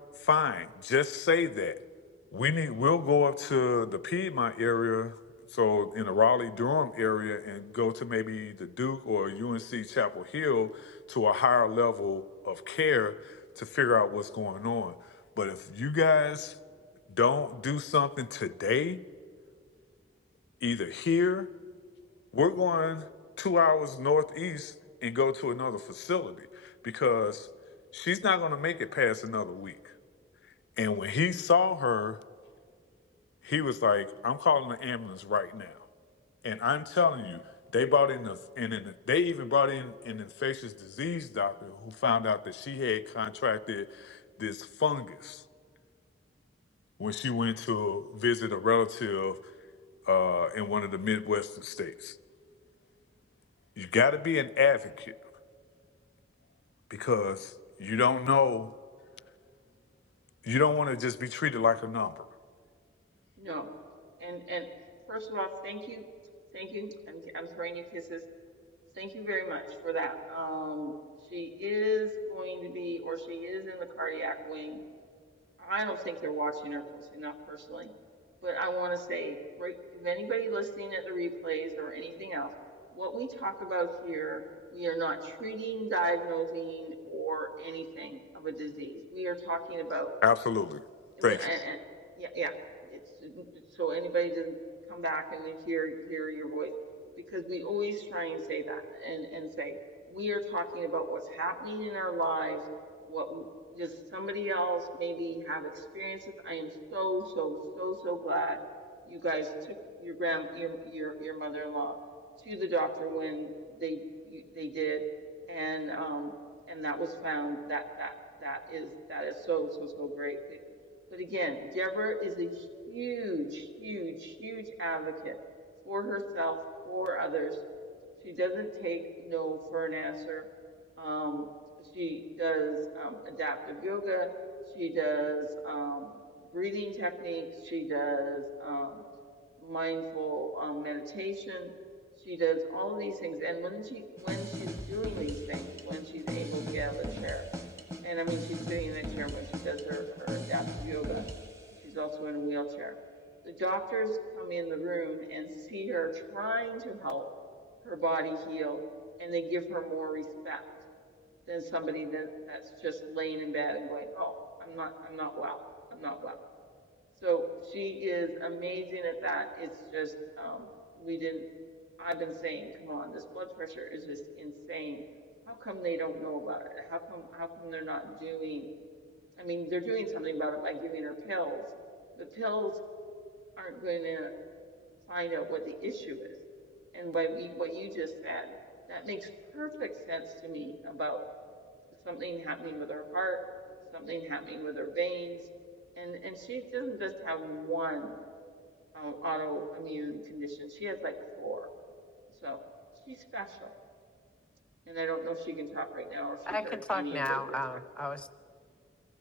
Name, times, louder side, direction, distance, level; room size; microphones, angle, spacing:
voice 1, 0.2-1.8 2.3-5.1 5.5-15.0 15.4-16.5 17.1-19.0 20.6-21.5 22.3-23.1 23.4-24.7 25.0-26.5 26.8-27.5 27.9-29.8 30.8-32.2 33.4-35.8 36.4-37.4 37.7-45.4 47.0-49.4 50.1-52.1 53.8-55.1 56.9-57.5 57.8-58.7 60.4-62.3 90.2-90.8 91.2-91.5, left 5 dB, 75° left, 0.4 m, -28 dB
voice 2, 63.4-63.7 64.2-64.7 65.1-66.0 66.5-68.2 68.9-70.9 71.3-74.8 75.6-77.9 78.4-82.5 82.9-84.4 84.7-90.1 91.2-91.8 92.2-92.5 92.8-94.6 94.9-96.7 97.3-99.8 100.1-102.6 103.1-103.5 103.7-108.6 109.1-109.7 110.0-112.0 112.4-115.0 115.5-116.3 116.7-118.1 118.4-120.6 121.1-125.4 125.9-126.6 126.9-127.6 128.2-130.5 131.0-131.5 131.9-134.3 134.7-136.2 136.5-139.0 139.6-141.7 142.2-147.5 148.0-151.2 151.8-152.9 153.4-157.2 157.8-158.8 159.2-160.6 161.5-165.6 165.9-166.4 167.2-170.7 171.0-171.4 172.0-175.0 175.5-178.7 179.4-181.6 182.2-182.7 183.6-184.3 185.1-186.3 186.9-188.5 188.9-191.2 192.0-193.4 193.9-195.4 196.0-198.2 198.9-201.7 202.4-202.6 203.1-203.7 204.9-207.6, right 2 dB, 85° right, 1.9 m, -35 dB
sound 1, 144.2-151.6, equal, 15° right, 0.9 m, -40 dB
voice 3, 206.5-208.3, left 1 dB, 5° left, 0.5 m, -34 dB
29.5 x 23.0 x 4.8 m
head